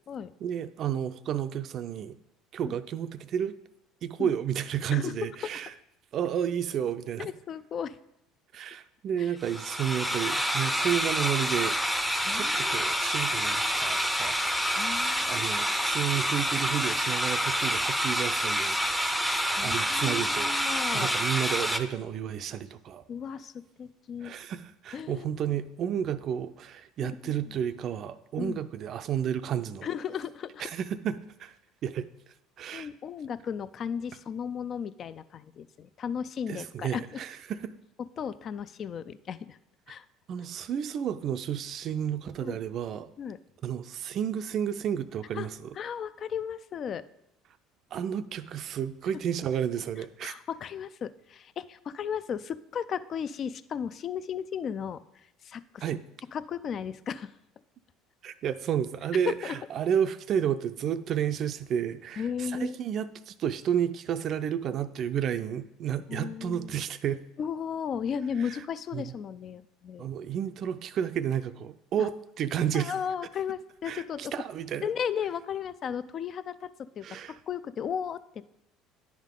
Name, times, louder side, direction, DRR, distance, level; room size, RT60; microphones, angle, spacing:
voice 1, 0.4-2.2 2.5-3.6 4.0-5.7 6.1-7.3 8.5-11.8 12.3-14.6 15.3-19.2 19.6-20.6 20.9-23.0 24.2-29.9 30.6-31.5 31.8-32.1 32.6-32.9 36.5-37.7 40.3-43.1 43.6-45.7 47.9-50.3 55.8-56.0 58.2-67.2 68.4-68.6 68.9-69.1 70.0-73.0 73.9-74.9 77.0-77.4, right 9 dB, 55° right, 13 dB, 0.4 m, -31 dB
voice 2, 7.2-8.0 9.2-9.3 12.2-13.1 14.8-15.4 18.1-18.2 19.6-21.1 23.1-24.3 24.9-25.5 27.0-27.2 28.4-28.6 29.8-30.7 32.7-37.0 38.2-39.6 39.9-40.0 42.4-42.6 43.2-43.4 45.3-45.5 45.7-47.0 50.2-55.0 55.4-55.8 56.3-57.3 59.3-59.5 62.2-62.8 66.1-66.8 67.4-70.0 72.0-72.1 72.7-74.3 74.8-76.7 77.0-78.4, left 7 dB, 45° left, 16 dB, 0.3 m, -35 dB
sound 1, 9.4-21.8, equal, ahead, 0.5 m, -28 dB
10.0 x 3.6 x 3.7 m, 0.81 s
hypercardioid pair, 75°, 0 cm